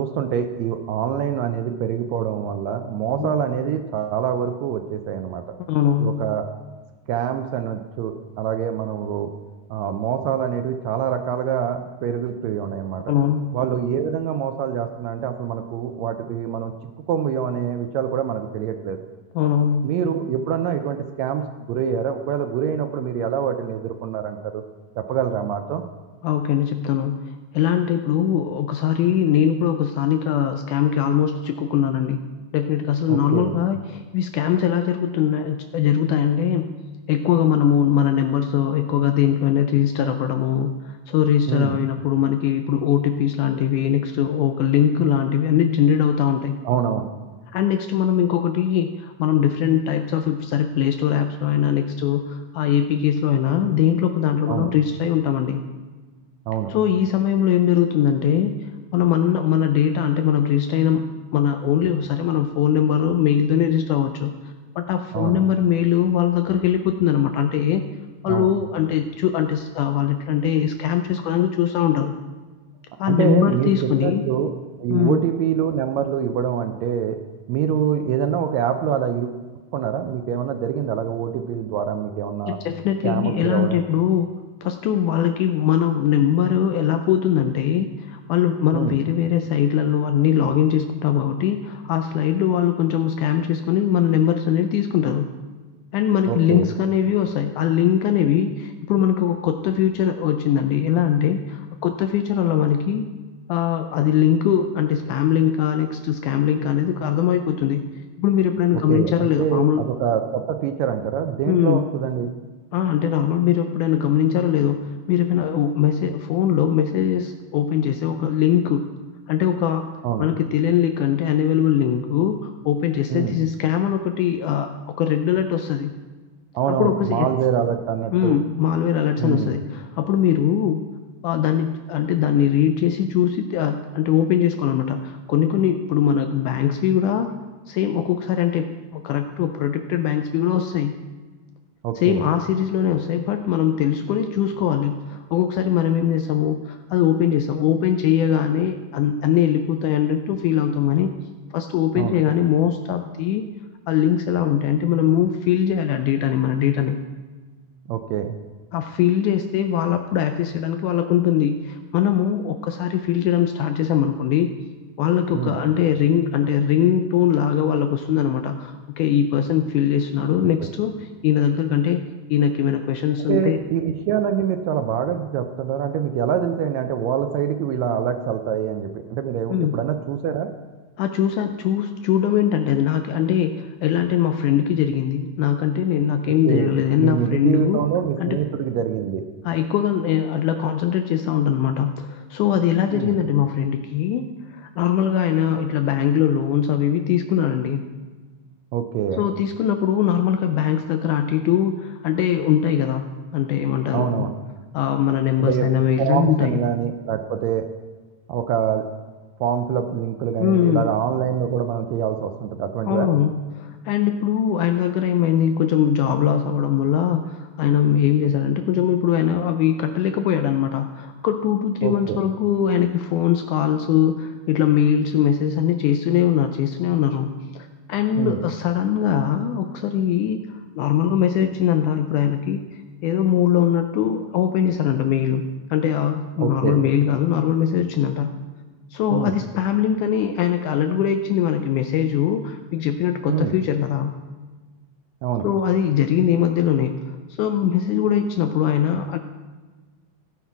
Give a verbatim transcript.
చూస్తుంటే ఈ ఆన్‌లైన్ అనేది పెరిగిపోవడం వల్ల మోసాలనేది చాలా వరకు వచ్చేసాయన్నమాట. అవును. ఒక స్కామ్స్ అనొచ్చు. అలాగే మనము ఆహ్, మోసాలనేటివి చాలా రకాలుగా పెరుగుతూ ఉన్నాయన్నమాట. అవునవును. వాళ్ళు ఏ విధంగా మోసాలు చేస్తున్నారంటే అసలు మనకు వాటికి మనం చిక్కుకోముయ్యం అనే విషయాలు కూడా మనకు తెలియట్లేదు. అవునవును. మీరు ఎప్పుడన్నా ఇటువంటి స్కామ్స్‌కి గురయ్యారా? ఒకవేళ గురైనప్పుడు మీరు ఎలా వాటిని ఎదుర్కొన్నారంటారు? చెప్పగలరా మాతో? ఆ! ఓకే అండి. చెప్తాను. ఎలా అంటే ఇప్పుడు ఒకసారి నేను కూడా ఒక స్థానిక స్కామ్‌కి ఆల్మోస్ట్ చిక్కుకున్నానండి. డెఫినిట్‌గా అసలు ఓకే. నార్మల్‌గా ఇవి స్కామ్స్ ఎలా జరుగుతున్నాయి చ్ జరుగుతాయంటే ఎక్కువగా మనము మన నంబర్స్ ఎక్కువగా దేంట్లోనే రిజిస్టర్ అవ్వడము. సో, రిజిస్టర్ హ్మ్. అయినప్పుడు మనకి ఇప్పుడు ఓటీపీస్ లాంటివి, నెక్స్ట్ ఒక లింక్ లాంటివి అన్నీ జనరేట్ అవుతా ఉంటాయి. అవునవును. అండ్ నెక్స్ట్ మనం ఇంకొకటి మనం డిఫరెంట్ టైప్స్ ఆఫ్ ఇప్పుడు సరే ప్లే స్టోర్ యాప్స్‌లో అయినా నెక్స్ట్ ఆ ఏపీకేస్‌లో అయినా దేంట్లో ఒక దాంట్లో మనం అవును. రిజిస్టర్ అయ్యి ఉంటామండి. అవును. సో, ఈ సమయంలో ఏం జరుగుతుందంటే, మనం అన్న మన డేటా అంటే మనం రిజిస్టర్ అయిన మన ఓన్లీ సరే మనం ఫోను నంబరు, మెయిల్‌తోనే రిజిస్టర్ అవ్వచ్చు. బట్ ఆ ఫోను అవును. నంబర్, మెయిలు వాళ్ళ దగ్గరికెళ్ళిపోతుందనమాట. అంటే వాళ్ళు అవును. అంటే చు అంటే స్ ఆహ్, వాళ్ళెట్లంటే స్కామ్ చేసుకోవడానికి చూస్తా ఉంటారు. ఆ అంటే నంబర్ మీరు తీసుకొని చెప్పినట్టు ఈ హ్మ్. ఓటీపీలు, నంబర్‌లు ఇవ్వడం అంటే మీరు ఏదన్నా ఒక యాప్‌లో అలా ఇరుక్కున్నారా? మీకేమన్నా జరిగిందా అలాగా ఓటీపీల ద్వారా మీకేమన్నా యెస్. డెఫినైట్‌లీ స్కామ్‌కి ఎలా అంటే గురవ్వడం? ఇప్పుడు ఫస్టు వాళ్ళకి మన నంబరు ఎలా పోతుందంటే, వాళ్ళు మనం హ్మ్. వేరే వేరే సైట్‌లలో అన్నీ లాగిన్ చేసుకుంటాం కాబట్టి, ఆ స్లైడ్‌లో వాళ్ళు కొంచెం స్కామ్ చేసుకొని మన నంబర్స్ అనేవి తీసుకుంటారు. అండ్ మనకి ఓకే. లింక్స్ అనేవి వస్తాయి. ఆ లింక్ అనేవి ఇప్పుడు మనకు ఒక కొత్త ఫీచర్ వచ్చిందండి. ఎలా అంటే ఆ కొత్త ఫీచర్ వల్ల మనకి ఆహ్, అది లింకు అంటే spam Limca, next scam Limca అనేది అర్థమైపోతుంది. ఇప్పుడు మీరెప్పుడైనా ఓకే. గమనించారో అంటే లేదో మామూలు అదొక కొత్త ఫీచర్ అంటారా? దేంట్లో హ్మ్. వస్తదండి? ఆ! అంటే నార్మల్ మీరెప్పుడైనా గమనించారో లేదో, మీరేమైనా ఓ మెసే ఫోన్‌లో మెసేజెస్ ఓపెన్ చేసి ఒక లింక్ అంటే ఒక అవును. మనకి తెలియని లింక్ అంటే అనవైలబుల్ లింకు ఓపెన్ చేస్తే హ్మ్. దిస్ ఈజ్ స్కామ్ అని ఒకటి ఆహ్, ఒక రెడ్ అలర్ట్ ఒస్తది. అప్పుడు అవునవును. ఒక సే ఎస్ మాల్‌వేర్ అలర్ట్ అన్నట్టు. హ్మ్. మాల్‌వేర్ అలర్ట్స్ అని హ్మ్. ఒస్తది. అప్పుడు మీరు ఆహ్, దాన్ని అంటే దాన్ని రీడ్ చేసి చూసి త అంటే ఓపెన్ చేసుకోవాలనమాట. కొన్ని కొన్ని ఇప్పుడు మనకు బ్యాంక్స్‌వి గూడా సేమ్ ఒక్కొక్కసారి అంటే కరెక్ట్ ప్రొటెక్టెడ్ బ్యాంక్స్‌వి గూడా ఒస్తాయి. ఓకే. సేమ్ ఆ సీరీస్‌లోనే వస్తాయి. బట్ మనం తెలుసుకొని చూసుకోవాలి. ఒక్కొక్కసారి మనమేం జేస్తాము, అది ఓపెన్ చేస్తాం. ఓపెన్ చేయగానే అన్ అన్నీ ఎళ్ళిపోతాయన్నట్టు ఫీల్ అవుతాం గానీ, ఫస్ట్ ఓపెన్ అవును. చేయగానే మోస్ట్ ఆఫ్ ది ఆ లింక్స్ ఎలా ఉంటాయంటే, మనము ఫిల్ చేయాలి ఆ డేటాని, మన డేటాని. ఓకే. ఆ ఫిల్ చేస్తే వాళ్ళప్పుడు యాక్సెస్ చేయడానికి వాళ్ళకుంటుంది. మనము ఒక్కసారి ఫిల్ చేయడం స్టార్ట్ చేశామనుకోండి, వాళ్ళకి ఒక హ్మ్. అంటే రింగ్ అంటే రింగ్ టోన్ లాగా వాళ్ళకొస్తుందనమాట. ఓకే. ఈ పర్సన్ ఫిల్ చేస్తున్నాడు. ఓకే. నెక్స్ట్ ఈయన దగ్గరకంటే ఈయనకేమైనా క్వెషన్స్ అంటే ఉంటే ఈ విషయాలన్నీ మీరు చాలా బాగా చెప్తున్నారు. అంటే మీకెలా తెలిసాయండి? అంటే వాళ్ళ సైడ్‌కి ఇలా అలర్ట్స్ ఎళ్తాయి అని జెప్పి. అంటే మీరు ఎవ్ హ్మ్. ఎప్పుడన్నా చూసారా? ఆ! చూసాను. చూస్ చూడడం ఏంటంటే అది నాకు అంటే ఎలా అంటే మా ఫ్రెండ్‌కి జరిగింది. నాకంటే నేను నాకేం ఓకే. జరగలేదు. కానీ మీ నా నిజ ఫ్రెండు జీవితంలో మీ అంటే స్నేహితుడికి జరిగింది. ఆ! ఎక్కువగా నే అట్లా కాన్సంట్రేట్ చేస్తా ఉంటాననమాట. సో, అది ఎలా హ్మ్. జరిగిందంటే మా ఫ్రెండ్‌కి నార్మల్‌గా ఆయన ఇట్లా బ్యాంక్‌లో లోన్స్ అవి ఇవి తీసుకున్నాడండి. ఓకే. సో, తీసుకున్నప్పుడు నార్మల్‌గా బ్యాంక్స్ దగ్గర అటు ఇటు అంటే ఉంటాయి గదా! అంటే ఏమంటారు? అవునవును. ఆహ్, మన అంటే నంబర్స్ అయినా, మెయిల్స్ అయినా ఫార్మ్స్ ఉంటాయి. అని గాని, లేకపోతే ఒక ఫార్మ్ ఫిలప్ లింకులు గాని, హ్మ్. ఇలాగ ఆన్‌లైన్‌లో కూడా మనం చేయాల్సి వస్తుంటది. అటువంటివా? అవునవును. అండ్ ఇప్పుడు ఆయన దగ్గర ఏమైంది కొంచెం జాబ్ లాస్ అవ్వడం వల్ల ఆయన ఏం చేశాడంటే కొంచెం ఇప్పుడు ఆయన అవి కట్టలేకపోయాడన్నమాట. ఒక రెండు మూడు ఓకే. మంత్స్ వరకు ఆయనకి ఫోన్స్, కాల్స్ ఇట్లా మెయిల్స్, మెసేజెస్ అన్నీ చేస్తూనే ఉన్నారు. చేస్తూనే ఉన్నారు. అండ్ హ్మ్. సడెన్‌గా ఒకసారి నార్మల్‌గా మెసేజ్ వచ్చిందంట. ఇప్పుడు ఆయనకి ఏదో మూడ్‌లో ఉన్నట్టు ఓపెన్ చేశాడంట మెయిల్. అంటే ఆహ్, ఓకే. నార్మల్ మెయిల్ కాదు. నార్మల్ మెసేజ్ వచ్చిందంట. సో, హ్మ్. అది స్పామ్ లింక్ అని ఆయనకి అలర్ట్ గూడా ఇచ్చింది మనకి మెసేజు. మీకు చెప్పినట్టు కొత్త హ్మ్. ఫ్యూచర్ కదా! అవును. సో, అది జరిగింది ఈ మధ్యలోనే. సో, మెసేజ్ గూడా ఇచ్చినప్పుడు ఆయన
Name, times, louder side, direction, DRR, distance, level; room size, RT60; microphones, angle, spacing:
voice 1, 0.0-5.4 6.0-6.5 7.1-9.3 9.7-13.0 13.5-16.7 17.1-19.0 19.8-24.6 25.0-25.8 33.1-33.6 41.5-41.8 46.6-47.1 54.5-54.7 56.5-56.7 65.1-65.4 68.3-68.5 73.1-74.5 74.8-77.2 77.5-79.3 79.7-82.6 83.0-83.8 88.7-89.0 96.3-96.7 108.7-112.3 120.0-120.3 123.1-123.4 126.5-128.4 129.2-129.6 141.8-142.2 152.0-152.2 157.9-158.3 165.3-165.6 170.6-170.7 173.3-180.5 186.5-186.7 187.0-189.2 192.9-193.2 198.7-199.2 203.9-204.4 205.4-205.7 206.0-207.6 208.3-208.8 209.4-213.1 221.8-222.2 228.1-228.4 236.4-236.8 239.1-239.4 243.3-243.5 245.2-245.5, right 9 dB, 90° right, 6 dB, 1.5 m, -25 dB
voice 2, 5.7-6.2 13.1-13.5 19.4-19.9 26.2-32.2 32.5-36.7 37.1-46.6 47.5-55.6 56.7-58.6 58.9-64.3 64.8-67.9 68.2-72.2 73.0-74.3 74.9-75.2 82.5-84.3 84.6-95.3 95.9-103.0 103.5-107.9 108.2-109.8 111.5-111.9 112.7-118.9 119.3-124.7 125.0-125.9 126.7-127.3 128.1-130.8 131.2-137.3 137.7-141.0 142.0-151.1 151.5-153.5 153.9-157.0 158.7-164.5 165.0-172.0 172.3-173.6 179.5-179.7 181.0-187.8 188.2-188.4 189.5-197.9 199.2-204.3 204.7-206.6 210.4-210.9 212.9-232.6 233.0-235.5 235.7-238.3 238.9-244.1 245.4-249.2, left 10 dB, 80° left, 7 dB, 1.9 m, -21 dB
17.0 x 5.8 x 4.6 m, 1.3 s
omnidirectional pair, 3.8 m